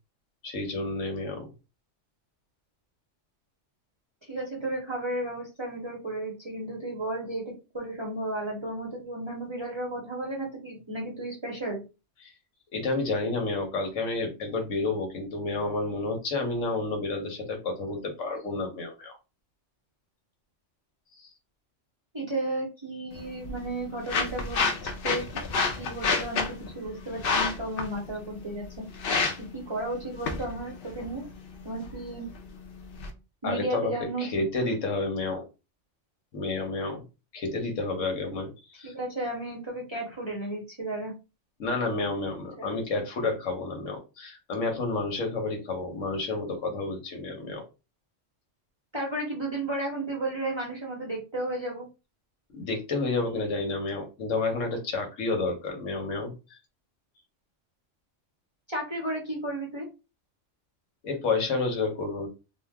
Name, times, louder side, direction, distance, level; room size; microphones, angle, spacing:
voice 1, 0.4-1.5 12.2-12.3 12.7-19.2 21.2-21.3 33.4-33.9 34.2-35.4 36.3-37.0 37.3-38.9 41.6-47.6 52.5-56.6 61.0-62.3, left 3 dB, 80° left, 1.2 m, -30 dB
voice 2, 4.3-11.8 22.1-25.3 25.8-28.7 29.4-31.2 31.6-32.3 33.4-34.5 38.8-41.1 42.6-42.7 48.9-51.9 58.7-59.9, right 1 dB, 30° right, 0.6 m, -33 dB
sound 1, 23.1-33.1, left 4 dB, 60° left, 0.7 m, -31 dB
2.7 x 2.0 x 3.3 m
omnidirectional pair, 1.3 m